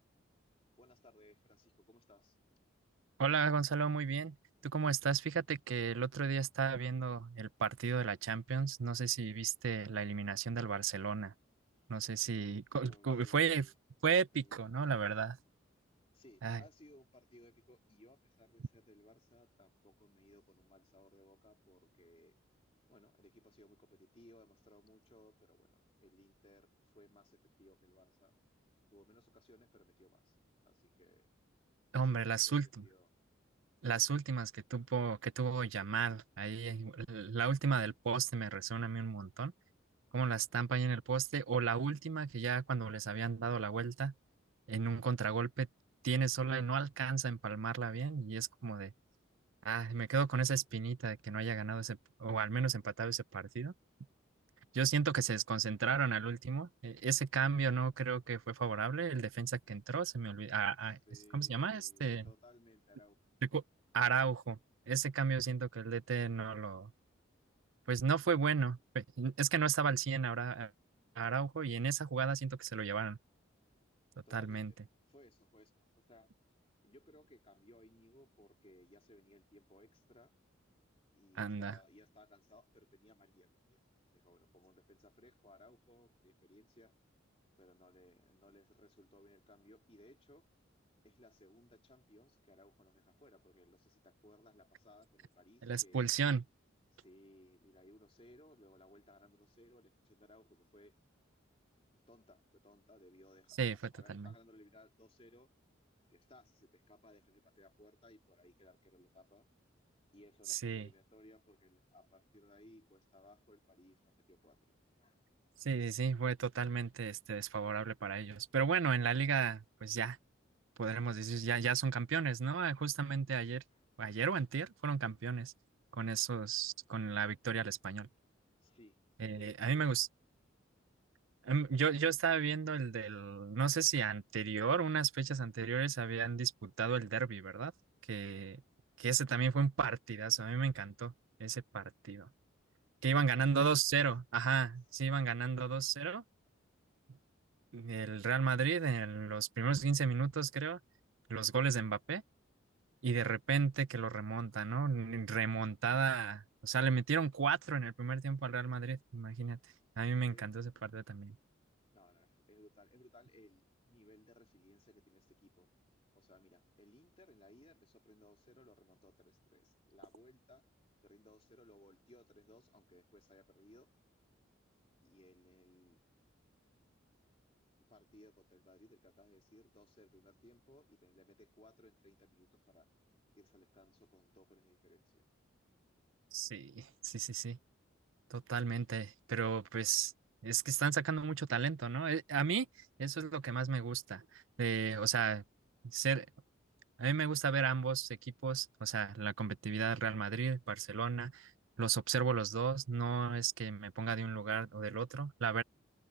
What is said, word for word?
Buenas tardes, Francisco, ¿cómo estás? Hola Gonzalo, muy bien. ¿Tú cómo estás? Fíjate que el otro día estaba viendo el partido de la Champions. No sé si viste la eliminación del Barcelona. No sé si co- co- Uy, fue fue épico, ¿no? La verdad. sí, Ay, ha sido un partido épico y yo a pesar de ser del Barça tampoco me he ido con un mal sabor de boca porque, bueno, el equipo ha sido muy competitivo, ha demostrado mucho, pero bueno, el Inter fue más efectivo que el Barça. Tuvo menos ocasiones, pero metió más. Así que eso hombre, hizo las que haya últimas, sido... las últimas que tuvo que tuvo Yamal ahí, la última del poste me resuena a mí un montón. Cómo la estampa ahí en el poste, o la última que ya cuando les habían dado la vuelta en un contragolpe tiene sola y no alcanza a empalmarla bien y es como de, ah, me quedo con esa espinita de que no haya ganado ese, o al menos empatado ese partido. Yo siento que se desconcentraron al último. E- ese cambio no creo que fue favorable. El defensa que entró, se me olvidó, ah, ah, ¿cómo se llama? Sí, Este, totalmente, Araujo. Recu- Araujo. Ese cambio siento que el D T no lo, pues no fue bueno. Pe- Es que no estaba al cien ahora Araujo y en esa jugada siento que se lo llevaron Totalmente. totalmente. Fue eso, fue eso. O sea, yo creo que cambió a Íñigo porque ya se venía el tiempo extra y ya Anda. estaba, ya estaba cansado, pero tenía mal día también. Dijo, bueno, pongo un defensa fresco, Araujo, de experiencia, pero no le, no les resultó bien el cambio. Y de hecho, es la segunda Champions que Araujo nos deja fuera, porque no sé si te acuerdas la pasada con el París, La que expulsión. sí, y la dio uno cero, luego la vuelta ganando uno cero, la expulsión de Araujo que fue tonta, fue tonta, debió dejar, o Sí, sea, fue estás está totalmente. ganando el eliminar dos cero, y está, si se te escapa, dejas el patea a puerta y por ahí que el arquero lo tapa y eso nos quitó la Sí. eliminatoria porque a partir de ahí, cuesta abajo, el París nos metió cuatro. Sí, sí, sí, fue totalmente este, desfavorable para ellos. Pero bueno, en la liga, pues ya, podremos decir, ya, ya son campeones, ¿no? Ah, justamente ayer, o ayer o antier, fueron campeones con esos, con la victoria al Español. Sí, de Eh, a mí me hecho, gustó. Yo, yo estaba viendo el del, no sé si anterior, unas fechas anteriores habían disputado el derby, ¿verdad? Que, que ese también fue un partidazo, a mí me encantó ese partido. Que iban el ganando dos Madrid-Barça. cero, ajá, sí iban ganando dos cero el Real Madrid en los primeros quince minutos, creo, los goles de Mbappé, y de repente que lo remonta, ¿no? Remontada, o sea, le metieron cuatro en el primer tiempo al Real Madrid, imagínate. A mí me Sí, encantó ese partido también. no, no, es brutal. Es brutal el nivel de resiliencia que tiene este equipo. O sea, mira, el Inter en la ida empezó perdiendo dos cero, lo remontó tres tres. La vuelta, perdiendo dos cero, lo volteó tres dos, aunque después haya perdido. Y en el partido contra el Madrid, el que acabas de decir, dos cero el primer tiempo y le mete cuatro en treinta minutos para irse al descanso con dos goles de diferencia. Sí, sí, sí, sí. Totalmente, pero pues es que están sacando mucho talento, ¿no? Eh, A mí eso es lo que más me gusta. De, o sea, ser, a mí me gusta ver ambos equipos, o sea, la competitividad Real Madrid, Barcelona, los observo los dos, no es que me ponga de un lugar o del otro. La verdad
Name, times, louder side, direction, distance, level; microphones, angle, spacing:
voice 1, 0.8-2.4 12.2-12.4 12.8-13.8 14.3-14.6 16.1-22.4 22.9-28.3 28.9-30.4 30.6-31.3 31.9-33.1 55.2-55.4 61.1-63.2 74.3-74.8 75.1-76.3 76.8-80.3 81.1-83.8 84.1-86.9 87.6-90.5 91.0-96.0 96.9-100.9 102.1-103.6 103.9-105.5 106.1-109.5 110.1-115.2 115.6-115.7 123.1-123.2 123.7-123.8 128.6-129.0 129.3-129.9 131.8-132.0 143.0-144.0 145.3-145.5 160.2-160.5 161.9-165.7 166.1-170.6 171.0-173.9 175.0-176.0 177.9-182.9 183.4-185.2, left 1 dB, 30° left, 3.9 m, -62 dB
voice 2, 3.2-4.4 4.6-11.3 11.9-13.7 14.0-15.4 16.4-16.6 31.9-32.7 33.8-39.5 40.1-44.1 44.7-45.7 46.0-48.9 49.6-53.7 54.7-61.0 61.3-62.3 63.5-63.6 63.9-64.6 64.9-66.9 67.9-70.7 71.2-73.2 74.3-74.7 81.4-81.8 95.6-96.4 103.6-103.8 104.1-104.3 110.5-110.9 115.6-120.2 120.8-123.6 124.0-125.5 125.9-128.1 129.2-130.1 131.4-137.7 138.1-138.6 139.0-141.1 141.4-142.3 143.0-146.2 147.7-150.8 151.3-152.2 153.0-159.6 160.0-161.4 186.3-187.6 188.3-190.1 190.4-195.4 195.8-196.3 197.0-201.5 201.8-205.6, right 6 dB, 80° right, 0.5 m, -34 dB
head